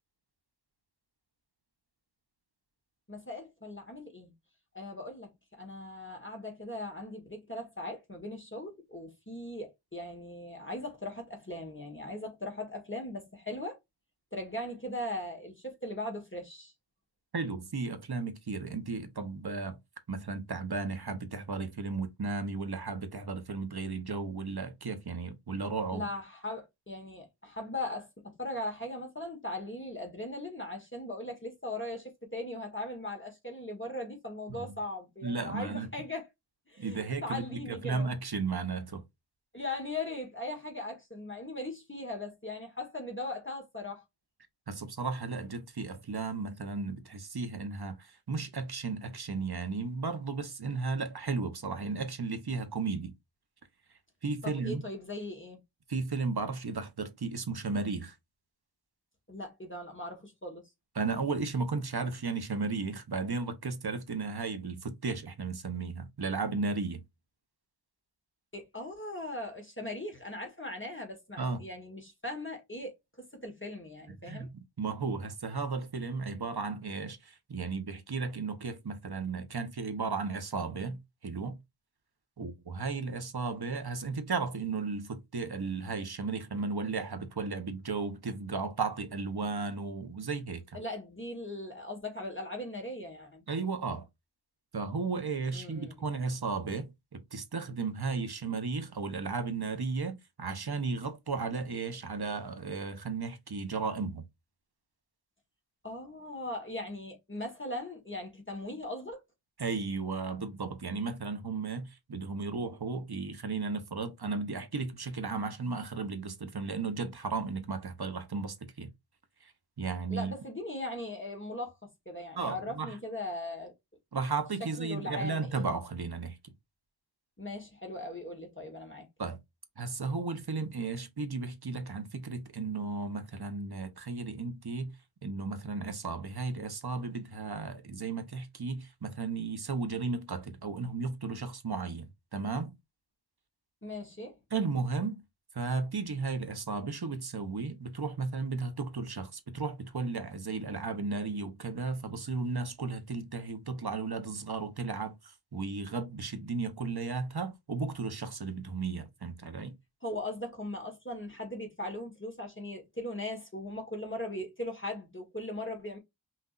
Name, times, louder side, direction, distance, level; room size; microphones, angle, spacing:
voice 1, 3.1-4.3 4.7-13.8 14.3-16.7 25.9-36.3 36.7-38.1 39.5-44.0 54.4-55.6 59.3-60.6 68.5-73.0 73.4-74.5 90.7-93.4 95.5-95.9 105.8-109.2 120.1-123.7 124.8-125.7 127.4-129.1 143.8-144.4 160.0-166.0, left 1 dB, 25° left, 1.4 m, -39 dB
voice 2, 17.3-19.8 20.1-26.0 34.5-34.7 35.2-35.9 36.8-39.0 44.7-53.1 54.2-54.8 55.9-58.1 60.9-67.0 71.4-71.7 74.1-81.6 82.4-90.8 93.5-94.1 94.7-104.2 109.6-118.9 119.4-119.5 119.8-120.3 122.4-123.0 124.1-126.4 129.2-129.4 129.8-134.9 135.2-142.8 144.5-145.2 145.5-159.7, right 4 dB, 50° right, 1.0 m, -34 dB
5.9 x 2.6 x 2.5 m
wide cardioid pair, 40°, 48 cm